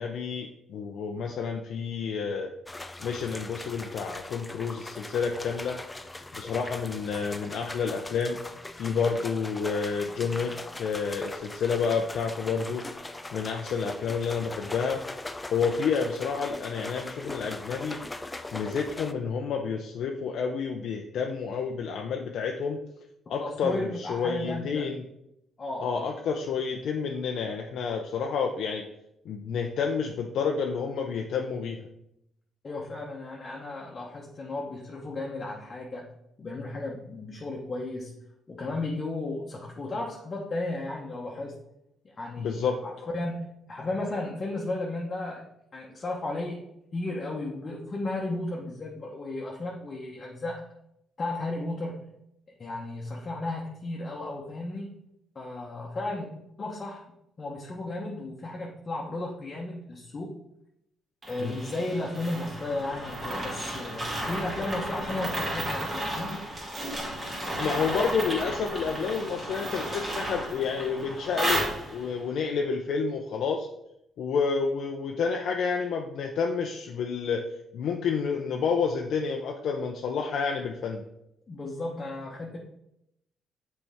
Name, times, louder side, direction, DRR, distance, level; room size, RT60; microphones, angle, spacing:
voice 1, 0.0-2.5 3.0-5.8 6.3-8.4 8.8-10.5 10.8-12.8 13.3-15.0 15.5-18.0 18.5-22.8 23.3-25.0 25.8-28.9 29.3-31.9 42.4-42.8 61.4-61.5 67.6-73.7 74.2-77.4 77.7-81.0, left 5 dB, 70° left, 2 dB, 0.5 m, -29 dB
sound 1, 2.7-19.1, left 2 dB, 15° left, 0.4 m, -40 dB
voice 2, 23.4-24.9 25.6-26.0 32.6-36.1 36.4-38.1 38.5-41.6 42.0-45.5 45.7-46.6 46.9-50.6 51.2-52.0 52.6-54.9 55.3-57.0 57.4-60.3 61.3-66.4 81.5-82.6, left 2 dB, 35° left, -3 dB, 1.0 m, -34 dB
sound 2, 61.2-72.2, right 1 dB, 25° right, 2.0 m, -33 dB
7.0 x 4.4 x 3.5 m, 0.80 s
cardioid pair, 90°, 0 cm